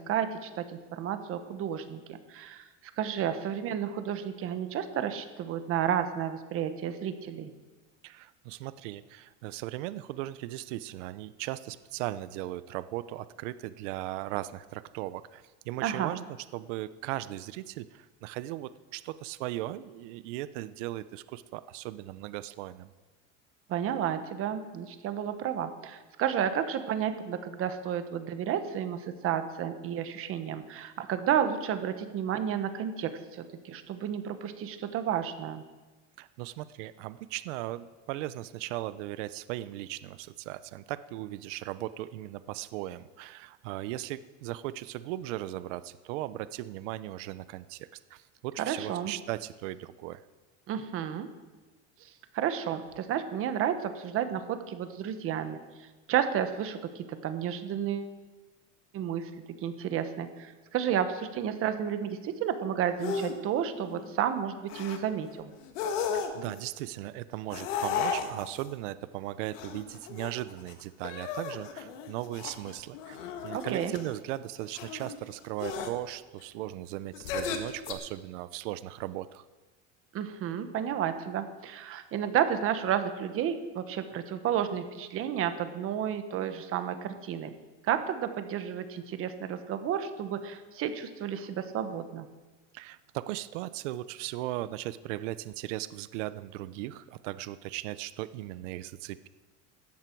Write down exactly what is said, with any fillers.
искать и читать информацию о художнике. Скажи, а современные художники, они часто рассчитывают на разное восприятие зрителей? Ну смотри, э, современные художники действительно, они часто специально делают работу открытой для разных трактовок. Им очень Ага, важно, чтобы каждый зритель находил вот что-то свое, и, и это делает искусство особенно многослойным. поняла тебя. Значит, я была права. Скажи, а как же понять тогда, когда стоит вот доверять своим ассоциациям и ощущениям, а когда лучше обратить внимание на контекст все-таки, чтобы не пропустить что-то важное? Но смотри, обычно полезно сначала доверять своим личным ассоциациям, так ты увидишь работу именно по-своему. А Если захочется глубже разобраться, то обрати внимание уже на контекст. Лучше всего Хорошо. сочетать и то, и другое. Мгм. Хорошо. Ты знаешь, мне нравится обсуждать находки вот с друзьями. Часто я слышу какие-то там неожиданные мысли, такие интересные. Скажи, а обсуждение с разными людьми действительно помогает замечать то, что вот сам, может быть, и не заметил? Да, действительно, это может помочь, а особенно это помогает увидеть неожиданные детали, а также новые смыслы. М, Окей. Коллективный взгляд достаточно часто раскрывает то, что сложно заметить в одиночку, особенно в сложных работах. Мгм. Поняла тебя. Иногда, ты знаешь, у разных людей вообще противоположные впечатления от одной и той же самой картины. Как тогда поддерживать интересный разговор, чтобы все чувствовали себя свободно? В такой ситуации лучше всего начать проявлять интерес к взглядам других, а также уточнять, что именно их зацепило.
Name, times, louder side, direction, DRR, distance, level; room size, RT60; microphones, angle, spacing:
voice 1, 0.0-2.6 3.0-7.5 15.8-16.1 23.7-35.6 48.6-49.1 50.7-51.3 52.3-58.1 58.9-59.3 59.6-65.5 73.5-73.9 80.1-87.5 87.8-92.3, right 9 dB, 35° right, 9 dB, 1.2 m, -31 dB
voice 2, 8.0-16.2 16.5-22.9 36.2-50.2 66.1-79.4 92.7-99.3, right 15 dB, 75° right, 15 dB, 0.7 m, -38 dB
sound 1, 63.0-63.3 63.7-64.1 64.7-65.0 65.7-66.6 67.5-68.6 69.5-70.7 71.0-74.1 74.7-75.2 75.6-75.9 77.1-77.9, left 6 dB, 90° left, 2.0 m, -34 dB
17.0 x 13.0 x 4.6 m, 1.2 s
cardioid pair, 155°, 37 cm